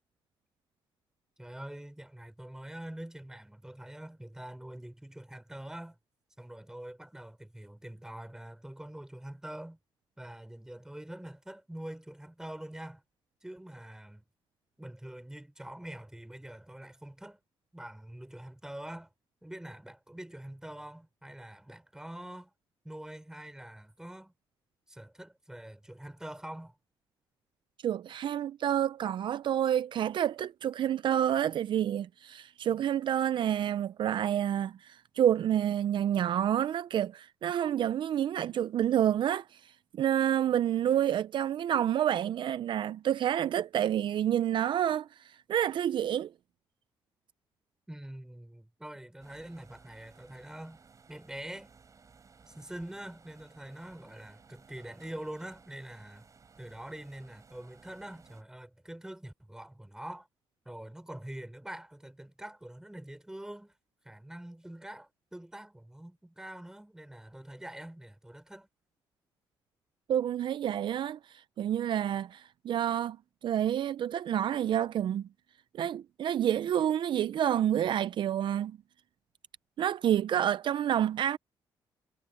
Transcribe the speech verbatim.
Trời ơi, dạo này tôi mới ờ, lướt trên mạng mà tôi thấy ờ, người ta nuôi những chú chuột hamster á. Xong rồi tôi bắt đầu tìm hiểu, tìm tòi và tôi có nuôi chuột hamster. Và dần dần tôi rất là thích nuôi chuột hamster luôn nha. Chứ mà bình thường như chó mèo thì bây giờ tôi lại không thích bằng nuôi chuột hamster á. Không biết là bạn có biết chuột hamster không? Hay là bạn có nuôi hay là có sở thích về chuột hamster không? Chuột hamster có, tôi khá là thích chuột hamster á, tại vì chuột hamster là một loại à, chuột mà nhỏ nhỏ, nó kiểu nó không giống như những loại chuột bình thường á. Nó- mình nuôi ở trong cái lồng á bạn, á, là tôi khá là thích tại vì nhìn nó rất là thư giãn. Ừm, tôi thì tôi thấy loài vật này tôi thấy nó bé bé xinh xinh á, nên tôi thấy nó gọi là cực kỳ đáng yêu luôn á, nên là từ đó đi nên là tôi mới thích đó. Trời ơi, kích thước nhỏ gọn của nó, rồi nó còn hiền nữa bạn. Tôi thấy tính cách của nó rất là dễ thương, khả năng tương tác tương tác của nó cũng cao nữa, nên là tôi thấy vậy á, nên là tôi rất thích. Tôi cũng thấy vậy á, kiểu như là do tôi thấy tôi thích nó là do kiểu nó nó dễ thương, nó dễ gần, với lại kiểu à, nó chỉ có ở trong lòng ăn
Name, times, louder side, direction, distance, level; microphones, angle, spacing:
voice 1, 1.4-6.0 6.4-9.8 10.2-13.0 13.4-14.2 14.8-17.4 17.7-19.1 19.4-22.5 22.8-24.3 24.9-26.7 47.9-50.8 51.1-51.7 52.5-56.3 56.6-60.3 60.6-63.7 64.0-68.7, right 1 dB, 5° right, 5.1 m, -45 dB
voice 2, 27.8-46.3 70.1-73.2 73.4-75.3 75.7-78.8 79.8-81.4, right 10 dB, 60° right, 0.5 m, -29 dB
sound 1, 49.2-58.4, right 5 dB, 35° right, 5.1 m, -59 dB
cardioid pair, 100°, 9 cm